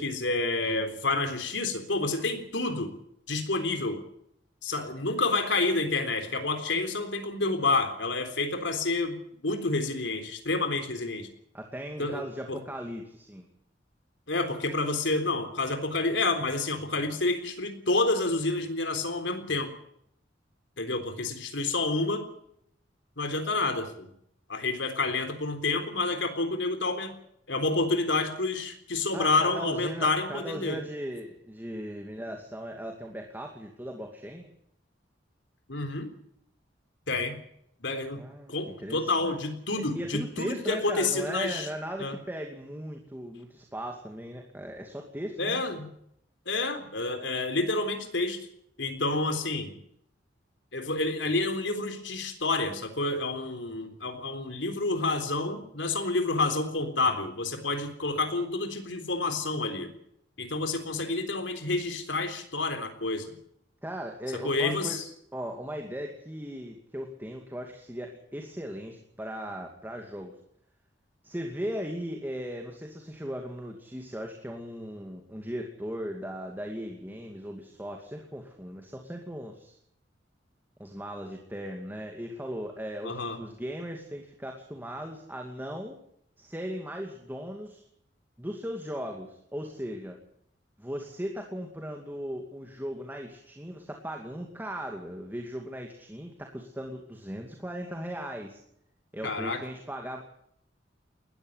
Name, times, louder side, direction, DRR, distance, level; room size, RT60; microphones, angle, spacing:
voice 1, 0.0-2.9 3.3-4.0 4.6-9.2 9.4-11.3 12.0-12.2 12.5-12.6 14.3-19.7 20.8-22.2 23.2-24.1 24.5-27.1 27.5-30.8 35.7-36.1 37.1-37.4 37.8-38.2 38.5-41.7 42.0-42.2 45.4-45.9 46.5-48.4 48.8-49.8 50.7-59.9 60.4-63.3 64.4-65.0 83.0-83.4 99.2-99.6, left 3 dB, 80° left, 7 dB, 3.7 m, -29 dB
voice 2, 11.5-13.5 29.1-34.5 38.1-39.4 39.9-45.6 63.8-65.0 65.3-70.3 71.2-79.8 80.8-86.0 86.4-87.8 88.4-90.2 90.8-98.6 99.1-100.2, equal, 10° right, 2 dB, 2.4 m, -38 dB
20.0 x 14.0 x 9.7 m, 0.72 s
head